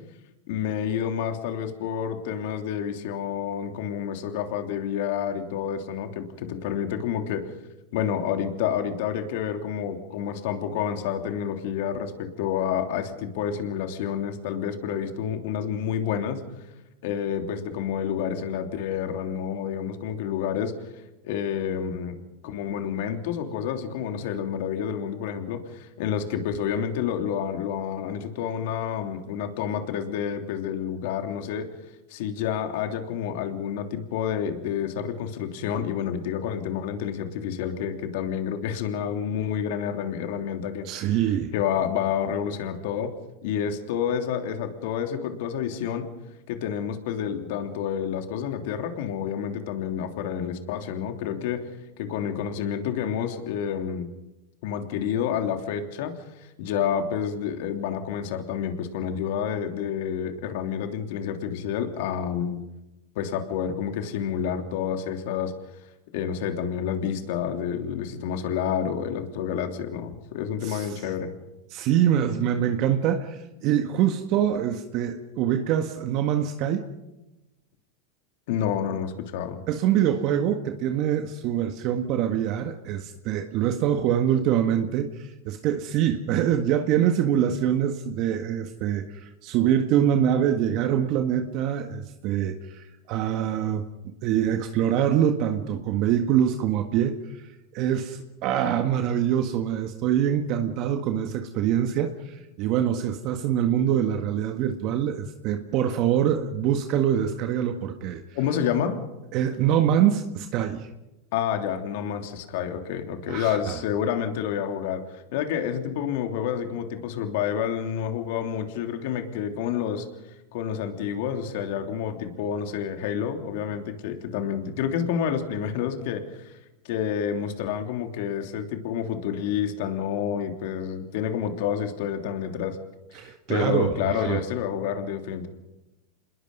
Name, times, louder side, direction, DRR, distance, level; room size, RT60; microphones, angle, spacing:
voice 1, 0.5-7.5 7.9-16.4 17.0-20.7 21.2-22.2 22.4-31.7 32.1-41.0 41.5-43.1 43.4-46.1 46.5-51.6 52.0-54.1 54.6-56.2 56.6-62.6 63.1-65.5 66.1-71.3 78.5-79.6 108.3-109.0 111.3-120.1 120.5-126.6 126.8-132.8 133.1-135.5, left 8 dB, 65° left, 5 dB, 3.1 m, -29 dB
voice 2, 40.9-41.5 70.6-71.0 71.7-76.9 79.7-97.4 97.7-108.2 109.3-110.9 113.3-113.8 133.1-134.4, right 10 dB, 50° right, 6 dB, 1.7 m, -24 dB
27.5 x 21.0 x 5.5 m, 0.98 s
hypercardioid pair, 110°, 0 cm